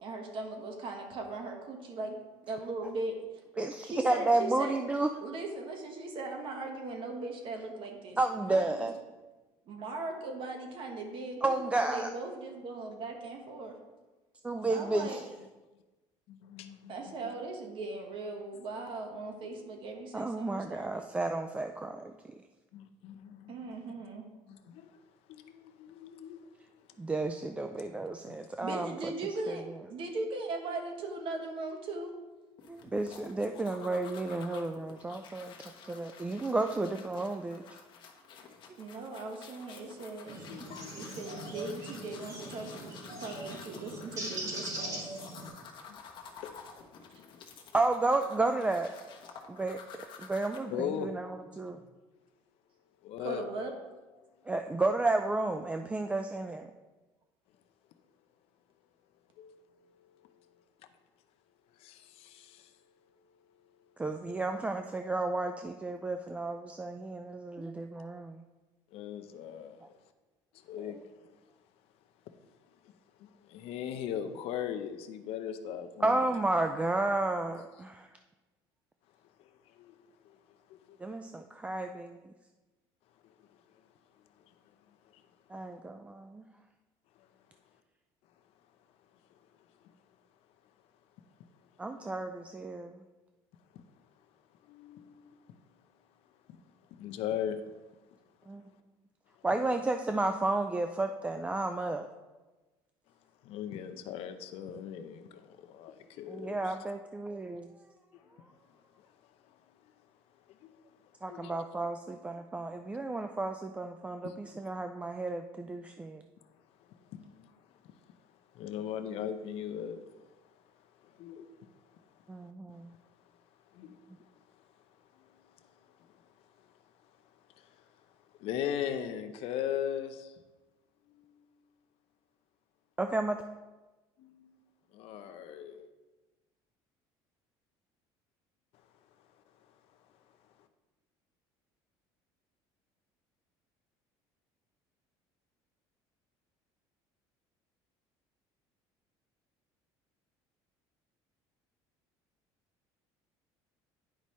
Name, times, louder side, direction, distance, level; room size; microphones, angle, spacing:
voice 1, 0.0-2.2 2.5-3.2 3.8-4.8 5.2-9.0 9.7-13.8 14.7-15.2 16.9-21.1 23.5-24.3 28.6-29.6 29.9-32.2 38.7-40.4 40.9-42.9 43.2-45.1 47.1-47.2 51.6-51.7 53.2-53.7, right 2 dB, 50° right, 1.3 m, -39 dB
voice 2, 3.6-5.1 8.2-8.9 11.4-12.1 14.4-15.2 20.1-22.4 27.0-28.9 29.5-29.6 32.7-35.5 35.9-37.6 47.7-48.9 49.5-49.8 50.2-51.8 54.5-56.7 64.0-68.4 70.8-70.9 76.0-78.1 81.0-82.2 85.5-86.4 91.8-93.0 98.5-98.6 99.4-102.1 106.3-107.7 111.2-116.2 122.3-122.9 133.0-133.4, right 2 dB, 10° right, 0.3 m, -32 dB
voice 3, 16.3-17.3 22.7-23.6 24.5-25.0 25.3-26.8 28.3-28.4 33.5-34.0 40.5-41.0 45.9-47.4 50.6-51.1 53.0-53.4 59.4-59.6 60.2-60.3 61.8-62.7 68.9-69.9 70.5-71.3 73.2-76.3 79.4-80.0 80.2-80.4 80.7-81.1 83.4-83.5 85.1-85.2 89.8-89.9 94.6-95.3 96.5-96.6 97.0-97.6 99.4-99.5 103.4-106.8 108.1-108.2 108.7-108.8 109.5-109.6 109.8-109.9 110.5-110.9 111.3-111.6 114.2-114.4 116.8-118.1 118.5-120.0 121.0-121.7 123.7-124.1 125.1-126.2 126.6-126.7 127.6-127.8 128.4-130.3 131.1-131.5 134.2-134.6 134.9-135.9, left 9 dB, 65° left, 0.6 m, -40 dB
sound 1, 32.6-50.6, left 6 dB, 50° left, 1.1 m, -51 dB
sound 2, 40.3-45.5, right 1 dB, 35° right, 2.3 m, -41 dB
10.0 x 5.5 x 3.1 m
cardioid pair, 125°, 11 cm